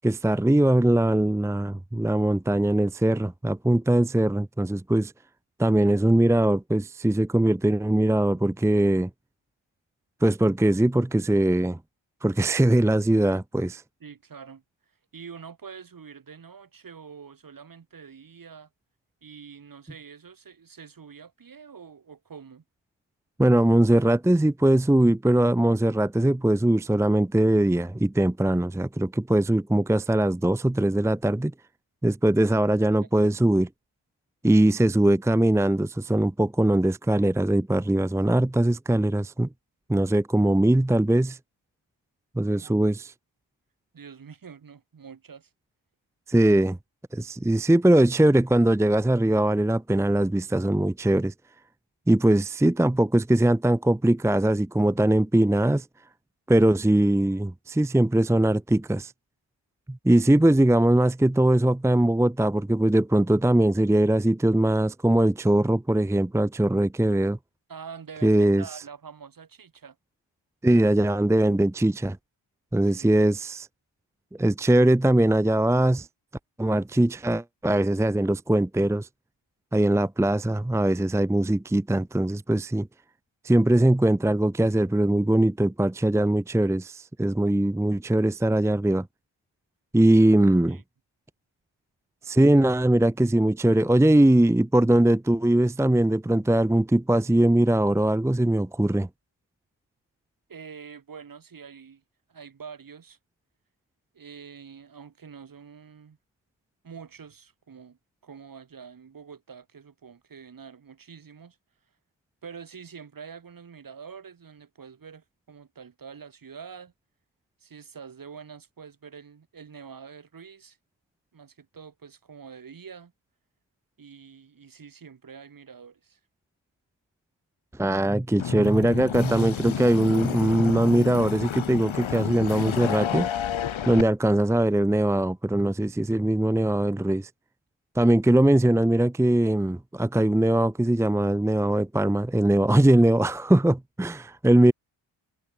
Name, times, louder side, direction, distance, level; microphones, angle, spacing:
voice 1, 0.0-5.1 5.6-9.1 10.2-11.8 12.2-13.8 23.4-31.5 32.0-33.7 34.4-39.5 39.9-41.4 42.4-43.1 46.3-46.8 47.1-51.3 52.1-55.9 56.5-59.1 59.9-67.4 68.2-68.6 70.6-72.2 72.7-73.7 74.4-76.1 76.6-79.1 79.7-82.9 83.4-89.1 89.9-90.8 92.2-99.1 127.8-133.4 133.9-137.3 137.9-144.7, right 1 dB, 5° right, 0.8 m, -21 dB
voice 2, 14.0-14.6 15.1-18.7 19.2-22.6 33.0-33.1 42.5-42.8 43.9-45.5 67.7-70.0 72.8-73.1 90.7-90.8 100.5-102.0 102.3-103.2 104.1-106.2 106.8-108.0 108.2-111.6 112.4-116.9 117.6-120.8 121.3-123.1 124.0-126.2, right 6 dB, 45° right, 3.0 m, -45 dB
sound 1, 128.4-134.0, left 9 dB, 70° left, 2.0 m, -30 dB
wide cardioid pair, 170°, 48 cm